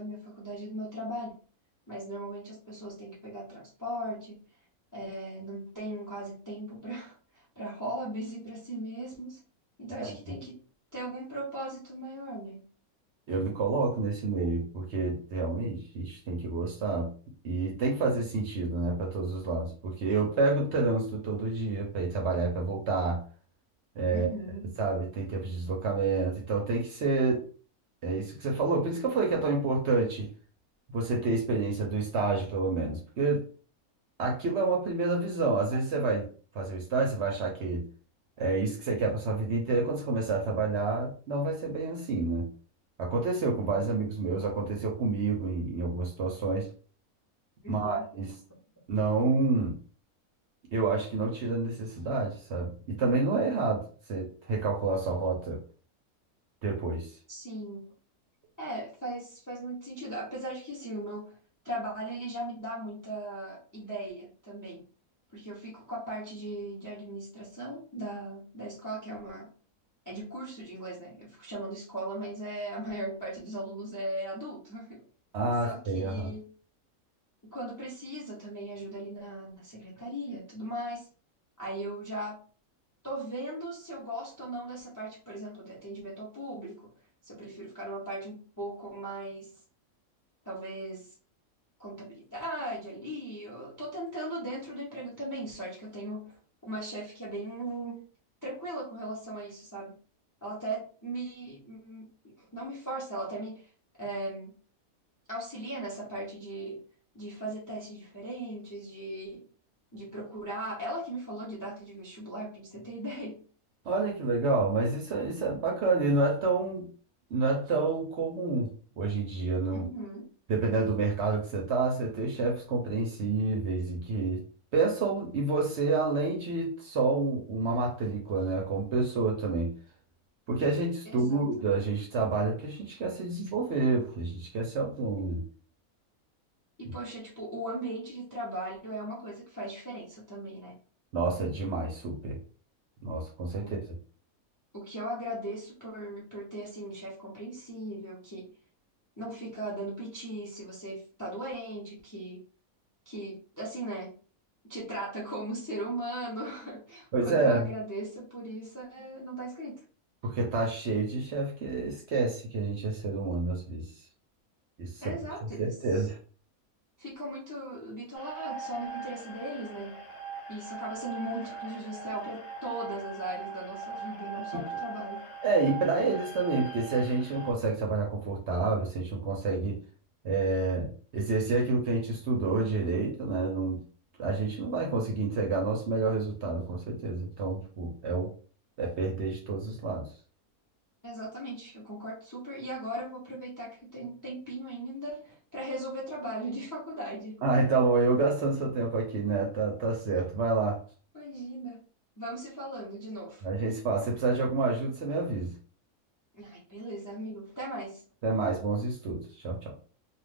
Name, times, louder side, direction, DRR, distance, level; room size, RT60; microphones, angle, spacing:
voice 1, 0.0-1.4 1.9-4.4 4.9-9.4 9.8-10.6 10.9-12.7 24.1-24.7 47.6-48.1 57.3-57.9 58.6-61.4 61.6-64.8 65.3-69.5 70.1-75.0 75.6-76.5 77.5-81.1 81.6-82.4 83.0-86.9 87.3-89.5 90.5-91.1 91.8-96.4 96.6-98.1 98.4-100.0 100.4-103.7 104.0-104.6 105.3-106.8 107.1-109.5 109.9-113.4 119.7-120.3 131.0-131.5 136.8-140.8 143.6-143.7 144.7-148.5 149.2-152.4 153.1-154.2 154.7-159.8 165.0-166.1 167.0-170.0 170.5-175.2 191.0-197.4 201.1-201.8 202.2-203.4 206.3-208.0, right 1 dB, 20° left, -5 dB, 0.6 m, -38 dB
voice 2, 13.3-17.1 17.4-23.2 24.0-24.3 24.8-27.4 28.0-30.3 30.9-33.4 34.2-36.3 36.5-37.8 38.4-42.5 43.0-46.7 47.7-48.3 48.9-49.8 50.7-53.8 54.1-55.6 56.6-57.1 75.3-76.3 113.9-116.9 117.3-119.9 120.5-124.4 124.7-129.7 130.5-135.4 141.1-142.4 143.0-143.7 157.1-157.7 160.2-163.8 164.8-165.1 165.6-166.2 174.5-174.6 175.4-179.8 180.2-183.8 184.2-188.3 188.8-190.1 197.4-200.8 203.4-205.5 208.2-209.7, right 3 dB, 60° right, 0 dB, 0.8 m, -28 dB
sound 1, 168.1-177.5, right 5 dB, 90° left, 1.2 m, -41 dB
2.5 x 2.4 x 3.3 m, 0.40 s
omnidirectional pair, 1.5 m